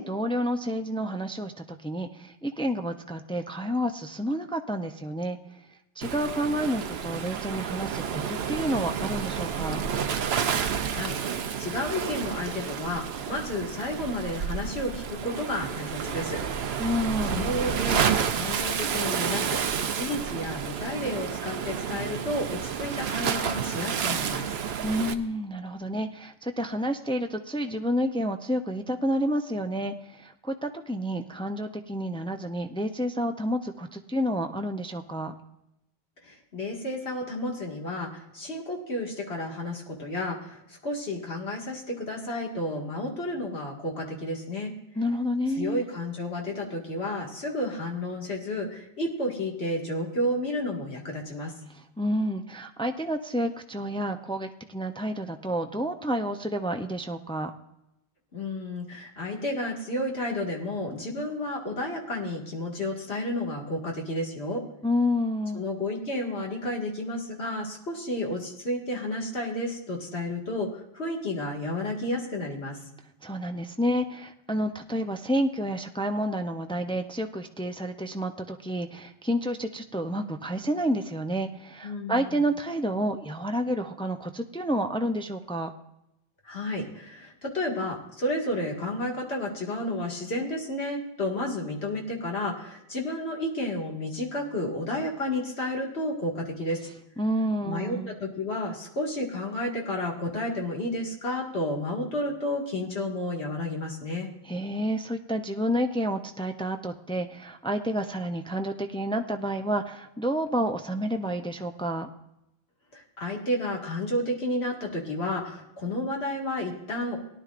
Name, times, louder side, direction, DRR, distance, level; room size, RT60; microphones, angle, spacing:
voice 1, 0.0-5.4 6.0-9.8 16.8-17.5 24.8-35.3 45.0-45.8 52.0-57.5 64.8-65.6 73.2-85.7 97.2-98.1 104.4-112.1, equal, 10° left, 6 dB, 0.3 m, -29 dB
Waves surf, 6.0-25.1, right 7 dB, 80° right, 0.9 m, -30 dB
voice 2, 10.9-16.8 17.3-18.0 18.3-19.6 19.9-24.5 36.2-44.7 45.6-51.5 58.3-64.6 65.5-72.8 81.8-82.4 86.5-96.8 97.6-104.3 112.9-117.2, left 1 dB, 85° left, -1 dB, 2.2 m, -31 dB
18.0 x 11.0 x 2.5 m, 0.88 s
omnidirectional pair, 1.1 m